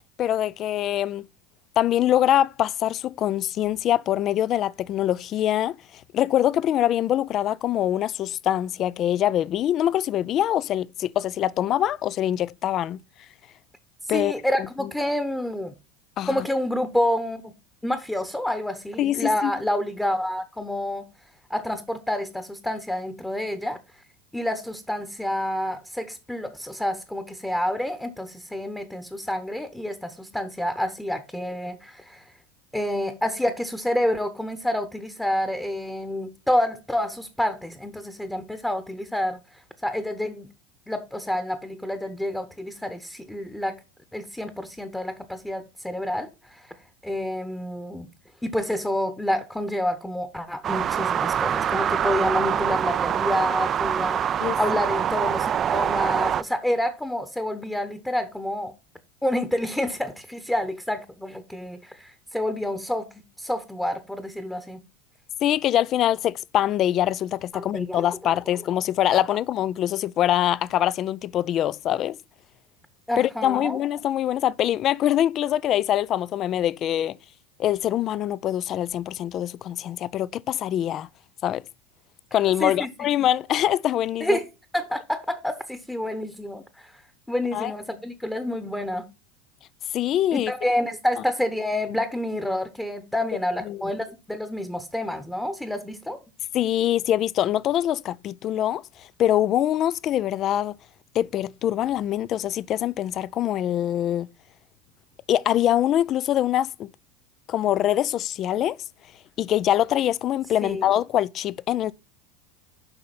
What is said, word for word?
pero de que mm, también logra pasar su conciencia por medio de la tecnología. Recuerdo que primero había involucrada como una sustancia que ella bebía, no me acuerdo si bebía o, se, si- o sea, si la tomaba o se le inyectaban, pero... Sí, era como que, mm, como que un grupo mafioso, algo así, sí, sí, la, sí. la obligaba como a transportar esta sustancia dentro de ella y la sustancia se explota, o sea, es como que se abre, entonces se mete en su sangre y esta sustancia hacía que, eh, hacía que su cerebro comenzara a utilizar em, todas, todas sus partes. Entonces ella empezaba a utilizar, o sea, ella lleg- la- o sea, en la película ella llega a utilizar el, ci- la- el cien por ciento de la capacidad cerebral. em, y pues eso la conlleva como a muchísimas cosas, como que podía manipular la realidad, podía hablar en todos los idiomas, o sea, era como, se volvía literal como una inteligencia artificial, exacto, como que se volvía un soft- software, por decirlo así. Sí, que ya al final se expande y ya resulta que está como en todas partes, como si fuera, la ponen como incluso si fuera, acabar siendo un tipo Dios, ¿sabes? Pero está muy Ajá. buena, está muy buena esa peli. Me acuerdo incluso que de ahí sale el famoso meme de que el ser humano no puede usar el cien por ciento de su conciencia, pero ¿qué pasaría? ¿Sabes? Con el Sí, Morgan sí, sí. Freeman. Está buenísimo. Sí, sí, sí, buenísimo. Ay, Buenísimo, esa película es muy buena. Y sí. también está esta serie Black Mirror que también habla como de, las- de los mismos temas, ¿no? ¿Sí la has visto? Sí, sí he visto, no todos los capítulos, pero hubo unos que de verdad te perturban la mente, o sea, sí te hacen pensar como el... eh, había uno incluso de unas como redes sociales y que ya lo traías como Sí. implementado cual chip en el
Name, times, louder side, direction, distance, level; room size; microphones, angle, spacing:
voice 1, 0.2-1.3 1.8-5.8 6.1-13.0 14.1-14.3 14.6-14.9 16.2-16.5 19.0-19.5 54.4-54.6 65.4-72.2 73.2-77.2 77.6-81.1 81.4-81.6 82.3-84.4 87.5-87.7 89.9-90.5 93.7-93.8 96.5-98.8 99.2-100.8 101.1-104.3 105.3-106.9 107.5-108.8 109.4-111.9, left 12 dB, 45° left, 0.3 m, -24 dB
voice 2, 14.0-15.7 16.3-17.5 17.8-21.0 21.5-23.8 24.3-32.3 32.7-40.5 40.9-43.8 44.1-46.7 47.0-48.1 48.4-58.7 59.2-63.1 63.4-64.8 67.5-68.1 73.1-73.8 82.6-83.1 84.2-84.5 84.7-87.0 87.3-89.1 90.3-96.2 110.6-110.8, left 1 dB, 5° left, 1.0 m, -28 dB
sound 1, 50.6-56.4, right 9 dB, 35° right, 0.4 m, -24 dB
7.8 x 5.5 x 4.2 m
hypercardioid pair, 85°, 0 cm